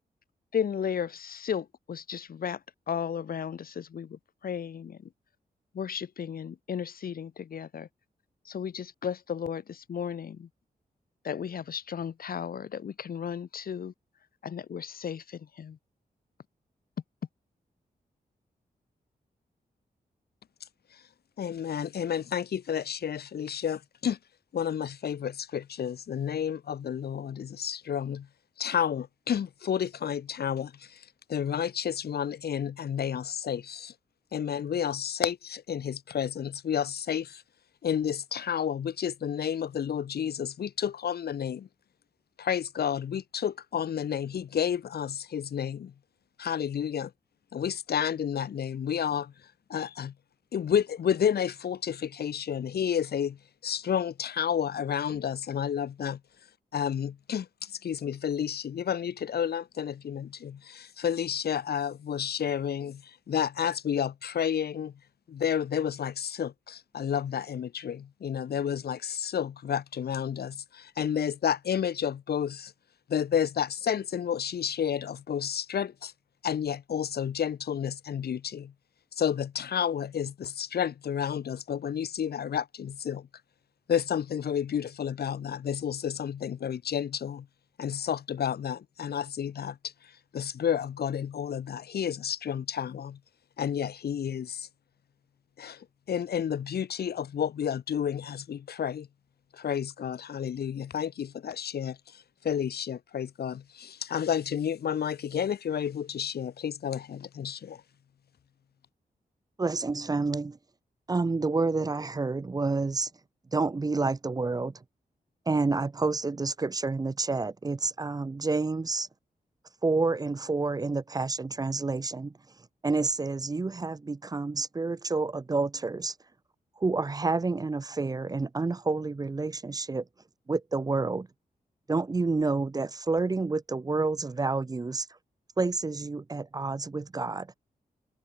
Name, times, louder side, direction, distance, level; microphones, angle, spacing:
voice 1, 0.5-5.1 5.7-7.9 8.4-10.5 11.2-13.9 14.4-15.8, left 7 dB, 65° left, 2.0 m, -35 dB
voice 2, 21.4-24.2 24.5-28.3 28.6-31.0 31.3-33.9 34.3-37.4 37.8-41.7 42.4-45.9 46.4-47.1 47.5-49.3 49.7-50.1 50.5-53.4 53.6-56.2 56.7-63.0 63.3-64.9 65.3-72.7 73.1-76.1 76.4-78.7 79.2-83.3 83.9-87.4 87.8-89.8 90.3-93.2 93.6-94.7 95.6-95.8 96.1-99.1 99.5-107.8, left 8 dB, 80° left, 1.8 m, -31 dB
voice 3, 109.6-110.6 111.1-113.1 113.5-114.7 115.5-119.1 119.8-122.3 122.8-126.1 126.8-130.0 130.5-131.3 131.9-135.1 135.6-137.5, right 3 dB, 25° right, 1.0 m, -29 dB
wide cardioid pair, 180°, 16 cm